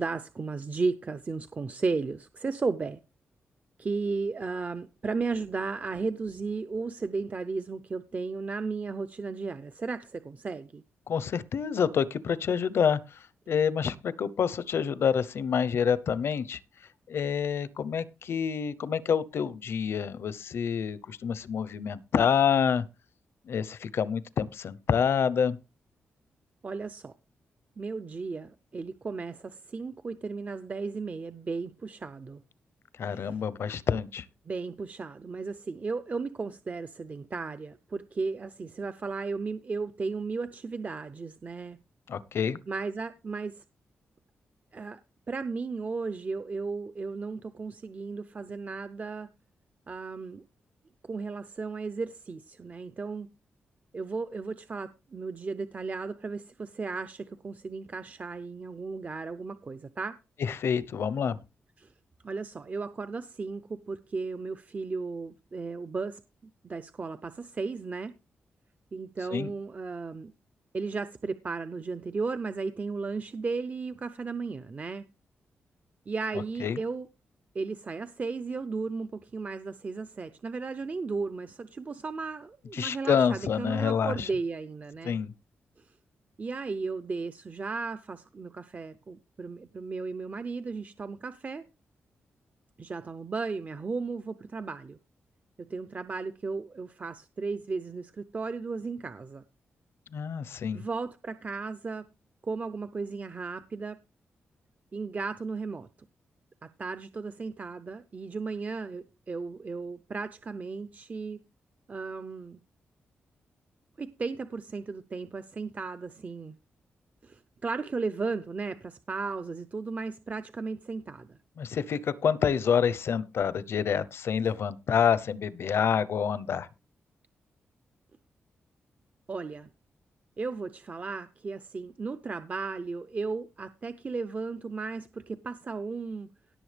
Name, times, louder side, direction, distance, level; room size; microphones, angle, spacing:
voice 1, 0.0-3.0 3.8-10.8 26.6-27.1 27.8-32.4 33.1-33.4 34.5-41.8 42.7-43.6 44.7-45.0 45.3-49.3 49.9-50.4 51.1-53.3 53.9-60.2 61.8-61.9 62.2-66.2 66.6-68.1 68.9-70.3 70.7-75.0 76.1-77.1 77.5-85.2 86.4-91.7 92.8-95.0 95.6-99.4 100.7-102.1 102.4-104.0 104.9-105.9 106.6-111.4 111.9-112.6 114.0-116.6 117.2-121.4 129.3-129.7 130.4-136.3, right 4 dB, 35° right, 0.6 m, -35 dB
voice 2, 11.1-13.0 13.5-16.6 17.1-22.8 23.5-25.6 33.0-34.2 42.1-42.6 60.4-61.4 69.3-69.5 76.6-76.8 82.7-84.3 85.0-85.3 100.1-100.8 121.6-126.7, left 7 dB, 70° left, 0.8 m, -27 dB
17.5 x 7.0 x 3.4 m
cardioid pair, 100°, 4 cm